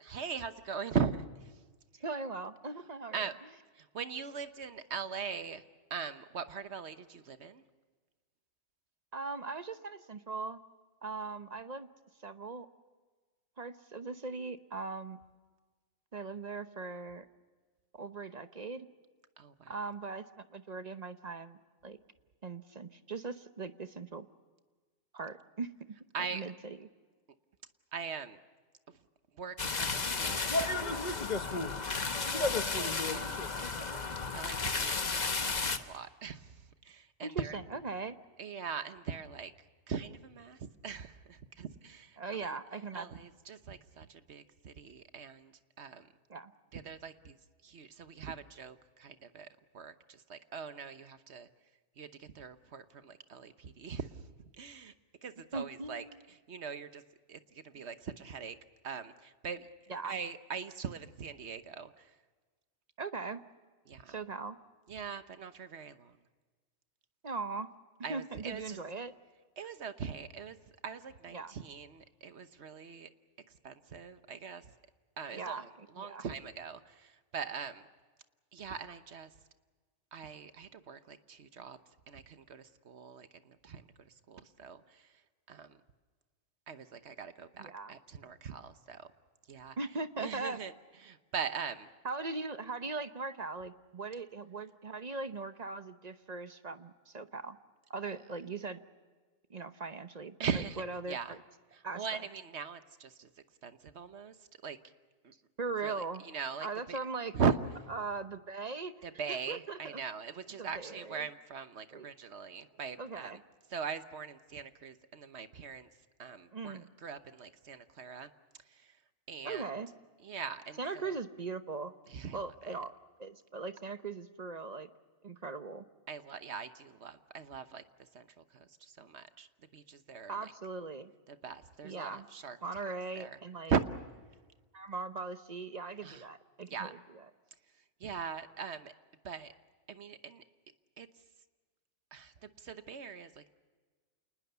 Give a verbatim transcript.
Hey, how's it going? It's going well. How are you? Uh, when you lived in L A, um, what part of L A did you live in? Um, I was just kind of central. Um, I've lived several parts of the city. Um, I lived there for over a decade. Oh, wow. Um, but I spent majority of my time like in central, just as like the central part, like I mid city. I um worked at the state. Why you this week at school? You know this school in New York. I went to the state a lot, and they're Interesting. Okay. yeah, and they're like kind of a mess because Oh L A yeah, I can L A imagine. is just like such a big city, and um Yeah. yeah, they're like these huge. So we have a joke kind of at work, just like, oh no, you have to you had to get the report from like L A P D because it's always like you know you're just it's gonna be like such a headache. Um, but Yeah. I I used to live in San Diego. Okay. Yeah, SoCal. yeah, but not for very long. Aw. I was it Did you was enjoy just it? it was okay. It was I was like Yeah. nineteen. It was really expensive, I guess. Uh, it was a Yeah. long long Yeah. time ago. But um yeah, and I just I I had to work like two jobs and I couldn't go to school. Like I didn't have time to go to school. So um I was like I gotta go back Yeah. up to NorCal. So yeah. But um How did you, how do you like NorCal? Like what it, what, how do you like NorCal as it differs from SoCal? Other, like you said, you know, financially, but like what other yeah. parts, Well, and I aspects? mean now it's just as expensive almost. Like For really, real. you know, like Uh, the that's big why I'm like, uh, the Bay? The Bay, I know, which is The Bay actually where Area. I'm from, like Like, originally. My okay. um, so I was born in Santa Cruz, and then my parents um were Mm, grew up in like Santa Clara, and okay. yeah, and Santa Cruz so is beautiful. I Well, love it it. all is, but like Santa Cruz is for real, like incredible. I love, yeah, I do love, I love like the Central Coast so much. The beaches there are like Absolutely. the best. There's a lot Yeah. of shark attacks Monterey there. and like Paramount by the Sea. Yeah, I could see that. I can Yeah, totally see that. yeah, um, but I mean, and it- it's the so the Bay Area is like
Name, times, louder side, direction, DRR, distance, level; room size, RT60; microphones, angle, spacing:
voice 1, 0.0-1.3 3.1-3.3 3.8-5.6 5.9-7.6 19.4-19.7 26.1-26.4 27.9-28.4 28.9-29.0 29.4-31.6 32.4-32.7 33.0-33.7 34.3-36.5 36.8-37.6 38.4-39.5 39.9-42.6 42.9-46.1 46.7-47.4 47.6-49.5 49.7-51.5 52.0-54.2 54.6-54.9 55.2-56.0 56.5-57.0 57.3-58.6 58.8-59.7 60.0-62.1 63.9-64.1 64.9-66.1 68.0-68.8 69.6-70.6 70.8-73.1 73.6-74.6 75.2-75.7 75.9-77.9 78.5-79.3 80.1-81.8 82.1-85.0 85.5-85.8 86.7-89.1 89.5-89.7 90.2-90.7 91.0-91.9 100.4-101.3 101.7-103.3 103.6-104.4 104.6-104.8 105.2-105.3 105.8-107.0 107.3-107.6 109.0-113.4 113.7-115.9 116.2-118.3 118.7-118.9 119.3-119.6 120.2-121.1 122.1-122.8 126.1-127.8 128.1-128.3 128.5-129.5 129.7-130.5 131.4-132.6 133.2-133.4 133.7-133.8 136.0-136.3 136.7-136.9 138.0-138.9 139.2-139.5 139.9-140.4 141.0-141.1 142.1-143.4, right 6 dB, 70° right, 11 dB, 1.3 m, -40 dB
voice 2, 2.0-3.3 9.1-10.6 11.0-11.9 12.2-12.7 13.6-15.2 16.1-17.3 17.9-18.9 19.7-22.0 22.4-24.3 25.1-25.7 26.3-26.9 37.2-38.2 42.2-43.3 46.3-46.5 55.5-56.2 59.9-60.2 63.0-63.4 64.1-64.6 67.2-67.7 68.1-69.1 71.3-71.5 75.3-76.3 87.6-88.0 89.8-90.6 92.0-97.6 97.9-98.8 99.5-101.4 101.8-102.2 105.6-106.2 106.6-107.3 107.9-110.0 110.6-111.3 111.9-112.1 113.0-113.4 116.5-116.9 119.4-119.9 120.8-121.9 122.3-122.9 123.2-124.9 125.2-125.9 130.3-131.1 131.8-132.3 132.6-133.7 134.7-137.3, right 4 dB, 40° right, 11 dB, 0.9 m, -40 dB
sound 1, 29.6-35.8, left 3 dB, 40° left, 1.3 m, -32 dB
28.0 x 20.0 x 6.9 m, 1.4 s
omnidirectional pair, 1.2 m